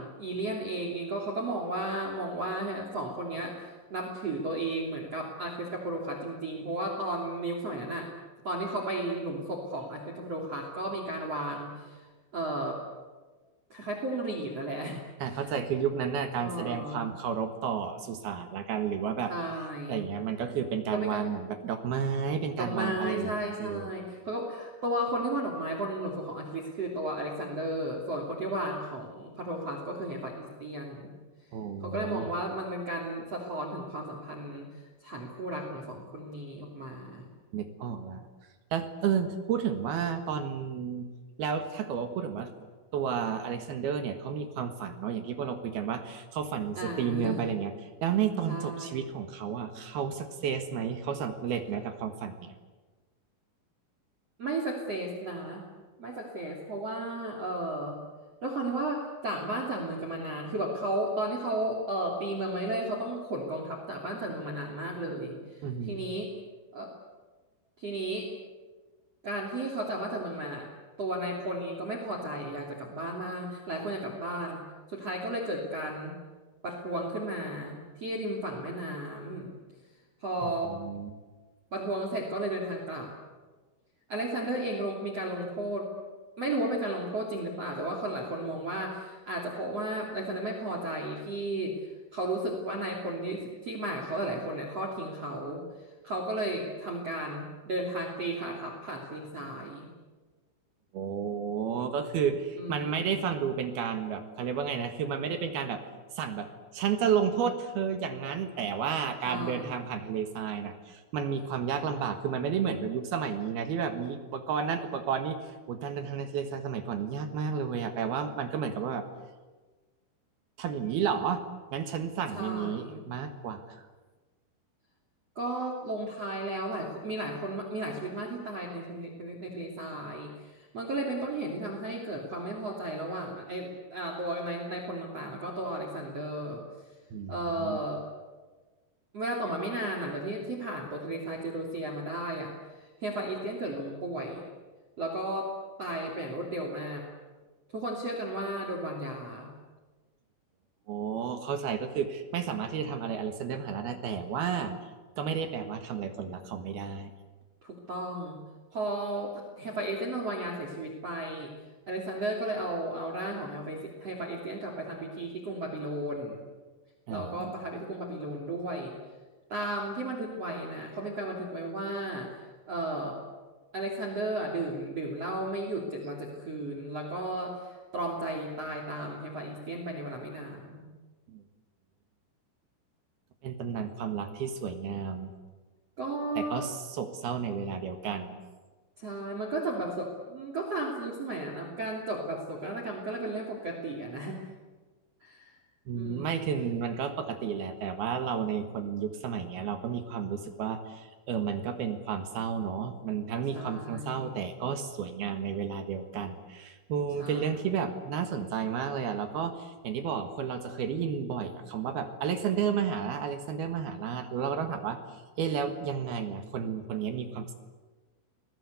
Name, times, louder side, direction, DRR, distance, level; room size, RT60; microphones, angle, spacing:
voice 1, 0.0-8.1 8.4-12.8 13.7-15.0 15.2-15.5 16.4-17.1 19.3-20.0 20.9-21.2 22.5-31.1 31.8-34.7 35.0-37.3 46.7-47.4 48.5-49.0 54.4-55.6 56.0-58.0 58.4-66.3 66.7-66.9 67.8-68.3 69.2-70.7 71.0-74.6 74.9-76.1 76.6-79.5 80.2-80.7 81.7-83.1 84.1-85.9 86.4-91.8 92.1-99.9 102.6-103.1 109.2-109.8 122.3-123.0 125.3-136.6 137.3-138.0 139.1-144.5 145.0-145.5 145.8-147.0 147.7-149.5 157.6-158.4 158.7-161.5 161.9-166.4 167.1-168.9 169.5-173.2 173.7-180.9 186.0-186.6 189.0-194.4 195.2-195.5 195.9-196.5 203.5-204.4 207.2-207.5, right 1 dB, 35° right, 2 dB, 3.3 m, -34 dB
voice 2, 15.2-19.3 19.9-23.9 31.5-32.3 37.5-38.3 38.7-41.1 41.4-42.5 42.9-47.7 48.0-52.5 65.6-66.0 80.4-81.1 100.9-105.8 106.2-115.4 115.7-119.0 120.6-121.4 121.7-123.8 137.1-137.8 150.9-154.7 155.2-157.1 167.1-167.5 181.3-181.4 183.4-185.3 186.3-188.4 195.9-215.0 215.4-217.5, right 7 dB, 60° right, 7 dB, 3.0 m, -32 dB
30.0 x 21.0 x 8.2 m, 1.3 s
omnidirectional pair, 5.9 m